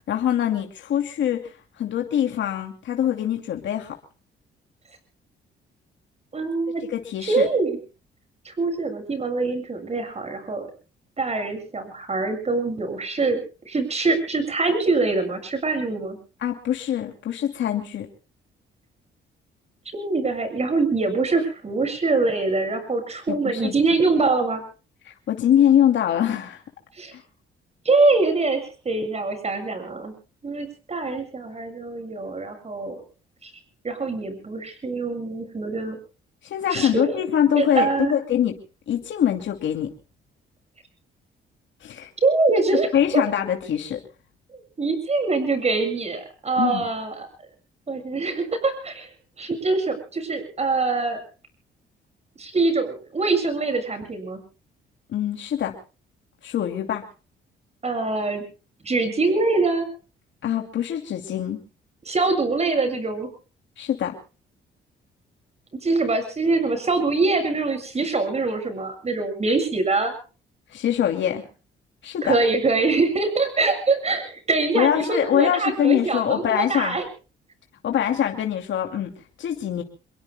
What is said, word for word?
然后呢，你出去很多地方，他都会给你准备好。嗯，这是一个提示。出去很多地方都给你准备好，然后大人小孩都有，是是吃是餐具类的吗？吃饭用的吗？啊，不是，不是餐具。这个还，然后也不是服饰类的，然后出门，你今天用到了吗？我今天用到了。这有点，等一下，我想想啊，因为大人小孩都有，然后然后也不是用很多地方。现在很多地方都会都会给你，一进门就给你。这是非常大的提示。一进门就给你，呃，我觉得是真是就是呃，是一种卫生类的产品吗？嗯，是的，属于吧。呃，纸巾类的啊，不是纸巾，消毒类的这种。是的。这什么？这些什么消毒液？就那种洗手那种什么那种免洗的洗手液。是的。可以可以。等一下，我要是我要是跟你说，我本来想，我本来想跟你说，嗯，这几年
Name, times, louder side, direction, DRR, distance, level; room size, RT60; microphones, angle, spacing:
voice 1, 0.1-4.0 6.9-7.5 16.4-18.1 23.3-23.7 25.3-26.6 27.1-27.2 36.4-38.6 38.9-39.9 41.8-42.1 42.9-44.0 46.6-46.9 55.1-55.8 56.4-57.0 60.4-61.6 63.8-64.2 70.7-71.4 72.0-72.3 74.7-77.0 77.8-79.1 79.4-79.8, left 10 dB, 70° left, 3 dB, 2.6 m, -23 dB
voice 2, 6.3-6.8 7.2-7.8 8.5-10.7 11.2-13.4 13.7-16.2 19.9-24.6 27.0-27.1 27.8-30.1 30.4-33.0 33.4-33.5 33.8-36.0 36.7-37.2 37.6-38.1 42.2-43.2 44.5-47.3 47.9-49.1 49.4-51.2 52.4-54.4 57.8-58.4 58.8-59.9 62.1-63.3 65.8-70.1 72.2-77.1, right 3 dB, 30° right, 8 dB, 7.3 m, -24 dB
28.0 x 22.5 x 2.2 m, 0.36 s
cardioid pair, 90°, 20 cm